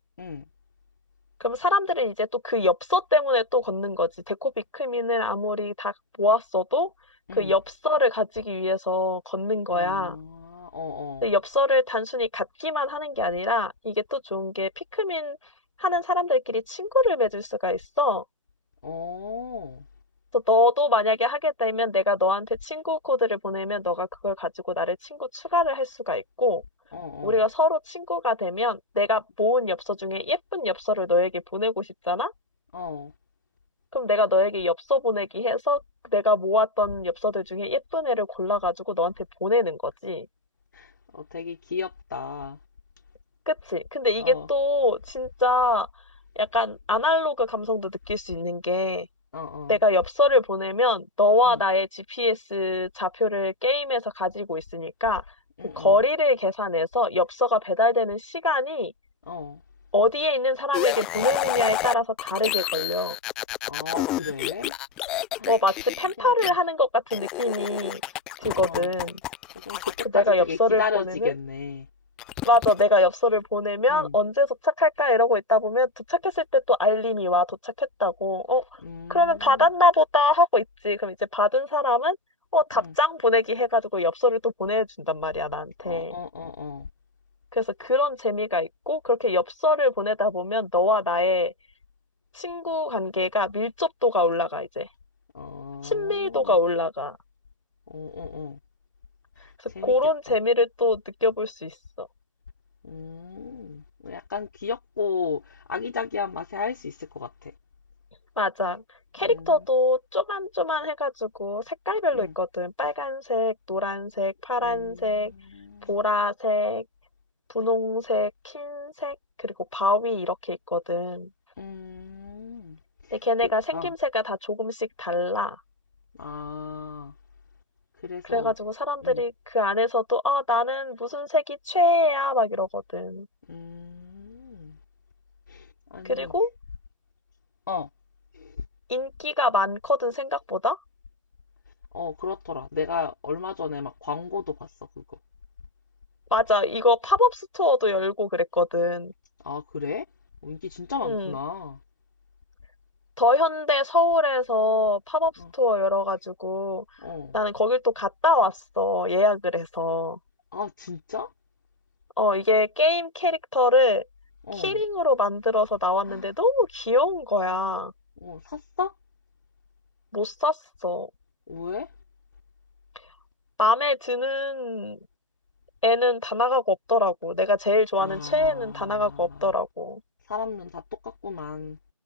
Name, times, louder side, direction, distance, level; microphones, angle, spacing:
voice 1, 1.4-6.9 7.4-10.2 11.2-15.4 15.8-18.2 20.3-26.6 27.2-32.3 33.9-40.3 43.5-45.9 46.4-49.1 49.7-55.2 55.8-58.9 59.9-63.2 65.5-68.0 68.4-69.2 70.1-71.3 72.4-78.6 79.1-82.2 82.5-86.1 87.5-91.5 92.3-94.9 95.8-97.2 99.6-102.1 108.4-108.8 109.1-115.3 115.9-116.9 117.5-121.3 123.1-125.6 128.3-133.3 136.0-136.5 138.9-140.8 146.3-149.1 151.0-151.4 153.2-156.8 157.3-160.2 162.2-164.0 164.6-167.9 170.1-171.1 173.6-175.0 175.8-180.0, left 2 dB, 65° left, 5.4 m, -24 dB
voice 2, 9.7-11.3 18.8-19.9 26.9-27.4 32.7-33.1 40.7-42.6 44.2-44.5 49.3-49.8 51.4-51.6 55.6-56.0 59.3-59.6 63.7-64.7 65.3-65.5 66.2-66.6 68.4-68.9 69.6-71.9 73.9-74.2 78.8-79.7 82.8-83.0 85.8-86.9 95.3-96.6 97.9-98.6 99.4-99.5 99.7-100.0 100.3-100.4 102.8-107.5 109.2-109.7 112.1-112.4 114.6-116.0 121.6-122.8 123.4-123.9 126.2-127.1 128.0-128.5 129.0-129.2 133.5-134.8 135.5-136.3 137.7-137.9 138.3-138.5 141.9-144.7 145.0-145.2 149.4-150.1 150.4-151.8 155.4-155.5 157.0-157.4 160.5-161.3 164.5-164.8 166.1-166.3 168.2-168.9 171.5-171.9 178.0-179.5 180.3-181.8, left 5 dB, 35° left, 3.5 m, -34 dB
sound 1, 60.7-66.5 67.1-70.1 72.2-72.8, left 16 dB, 5° left, 0.7 m, -30 dB
figure-of-eight pair, 160°, 18 cm